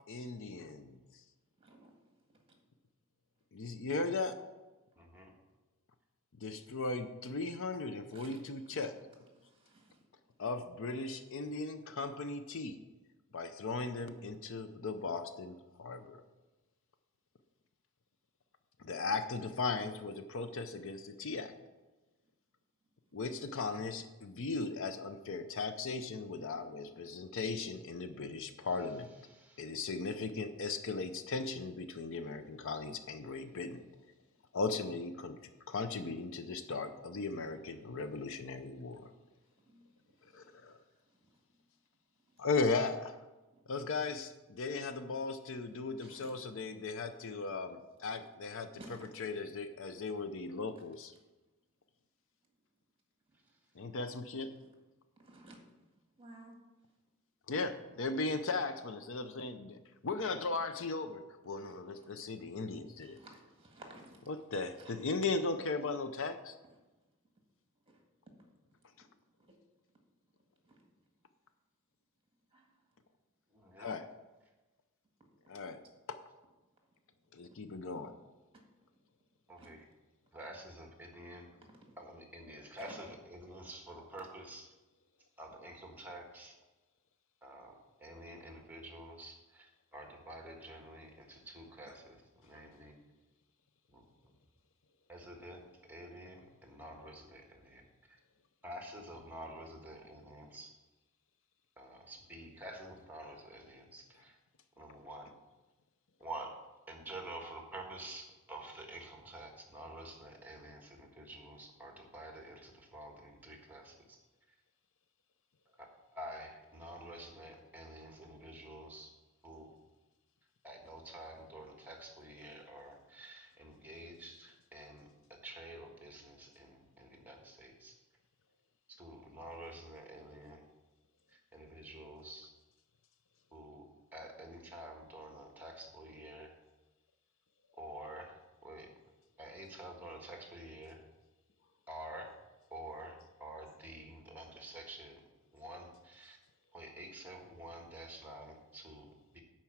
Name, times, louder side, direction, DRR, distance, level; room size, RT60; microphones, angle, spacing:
voice 1, 0.1-1.0 3.5-4.4 6.4-8.9 10.4-12.8 13.3-16.2 18.8-21.5 23.1-29.1 29.6-33.9 34.5-35.4 35.7-39.1 40.3-40.8 42.4-43.2 43.7-48.7 49.2-51.1 53.7-54.5 57.5-63.2 64.3-66.5 73.8-74.1 75.5-75.8 77.3-78.1, left 3 dB, 60° left, 10 dB, 0.6 m, -37 dB
voice 2, 1.6-2.4 8.1-8.4 8.7-9.1 9.4-10.1 21.4-21.5 38.9-39.2 39.6-40.8 41.1-41.4 43.5-43.6 45.9-46.6 47.2-47.3 48.8-49.1 50.8-50.9 54.6-54.8 55.2-55.7 56.2-56.6 61.6-62.2 63.0-64.3 64.8-65.1 67.9-68.0 69.4-69.6 70.6-70.9 72.5-72.7 78.5-78.6 79.6-79.7 81.6-82.0 82.8-82.9 92.5-92.6, right 2 dB, 25° right, 2 dB, 1.7 m, -57 dB
voice 3, 5.0-5.3 29.3-29.6 73.5-74.0 79.5-79.8 80.3-81.5 82.0-84.7 85.4-86.5 87.4-87.7 88.0-93.0 93.9-94.0 95.1-97.8 98.1-98.2 98.6-100.7 101.8-104.3 104.8-105.3 106.2-106.5 106.9-114.2 115.8-115.9 116.1-119.1 119.4-119.7 120.6-128.0 129.0-130.6 131.3-132.5 133.5-133.8 134.1-136.5 137.8-138.3 138.6-138.9 139.4-141.0 141.9-142.3 142.7-145.1 145.5-146.4 146.7-149.4, right 1 dB, 10° right, 2 dB, 1.5 m, -49 dB
10.5 x 4.5 x 7.3 m, 1.1 s
head